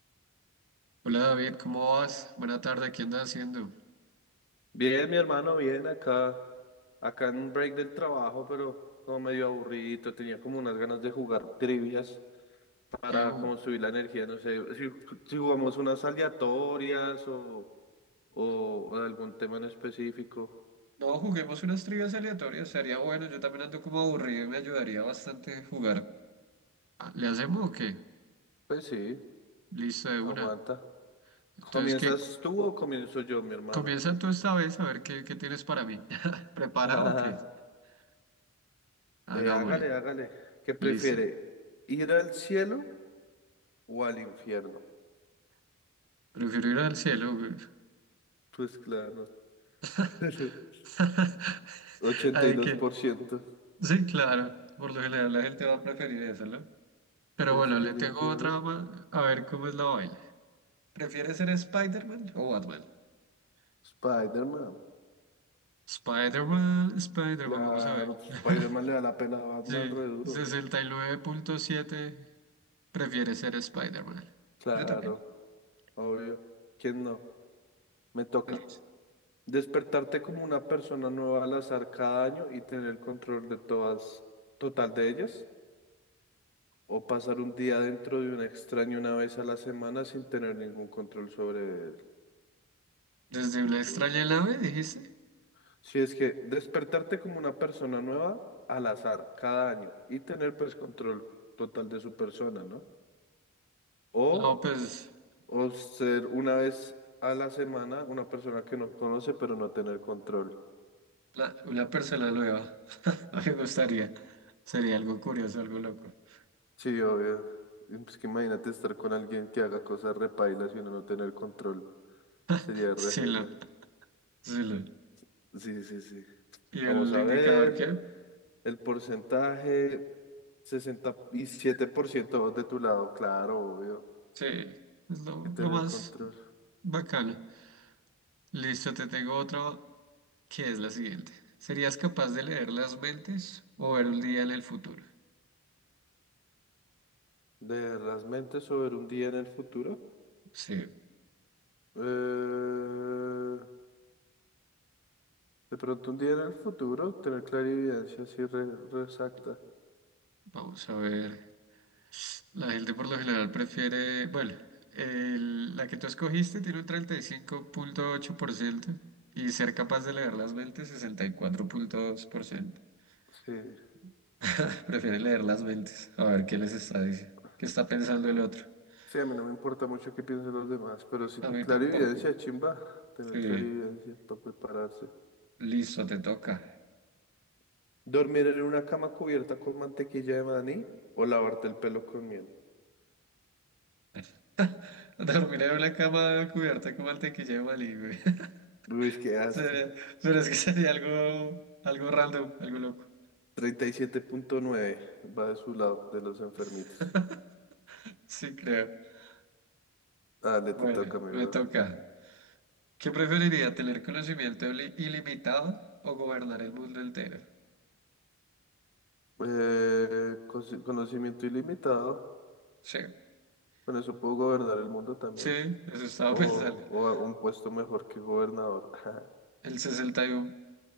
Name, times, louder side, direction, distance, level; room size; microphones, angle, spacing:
voice 1, 1.0-3.7 13.1-13.5 21.0-26.1 27.0-28.0 29.7-30.5 31.7-32.1 33.7-37.4 39.3-39.9 40.8-41.1 46.3-47.7 49.8-50.5 50.9-52.8 53.8-56.7 57.4-60.2 61.0-62.8 65.9-68.7 69.7-72.3 72.9-74.3 74.7-75.1 78.5-78.6 93.3-95.1 104.3-105.1 111.3-114.1 114.7-116.0 122.5-122.7 123.0-123.5 124.4-124.9 126.7-128.0 134.4-134.8 135.1-136.3 136.8-137.4 138.5-139.8 140.5-145.0 150.5-150.9 160.5-161.4 162.1-164.6 164.9-169.0 169.3-172.7 174.0-174.1 174.4-177.3 177.6-178.6 179.0-179.1 181.4-181.8 183.3-183.7 185.6-186.7 194.1-194.3 194.6-198.5 199.0-199.2 199.5-203.0 207.0-207.4 207.9-208.9 209.2-209.3 210.8-212.0 213.0-217.4 222.8-223.1 225.4-226.8 229.6-230.5, right 4 dB, 90° right, 0.9 m, -31 dB
voice 2, 4.7-6.4 7.0-8.7 9.1-12.1 13.0-17.6 18.4-20.5 28.7-29.2 30.2-30.8 31.6-33.9 36.8-37.3 39.3-40.3 40.7-41.3 41.9-42.8 43.9-44.8 48.6-49.3 50.2-50.5 52.0-53.4 57.5-58.5 64.0-64.8 67.5-68.2 68.4-70.5 74.6-75.2 76.0-76.4 76.8-77.2 78.1-78.6 79.5-84.2 84.6-85.4 86.9-92.0 93.9-94.0 95.8-98.4 98.7-101.2 101.6-102.8 104.1-104.5 105.5-106.9 107.2-110.5 116.8-117.5 117.9-121.8 122.7-123.5 125.5-126.2 126.9-127.7 128.6-130.0 130.7-134.0 135.6-136.3 147.6-149.5 149.7-150.0 151.9-153.7 155.8-159.6 173.5-173.8 179.1-181.4 181.7-184.9 188.1-190.8 191.2-192.5 198.9-199.6 203.6-206.8 210.4-211.5 219.4-222.2 223.9-225.5 226.3-229.3, left 1 dB, 55° left, 1.3 m, -32 dB
26.5 x 23.0 x 9.5 m
head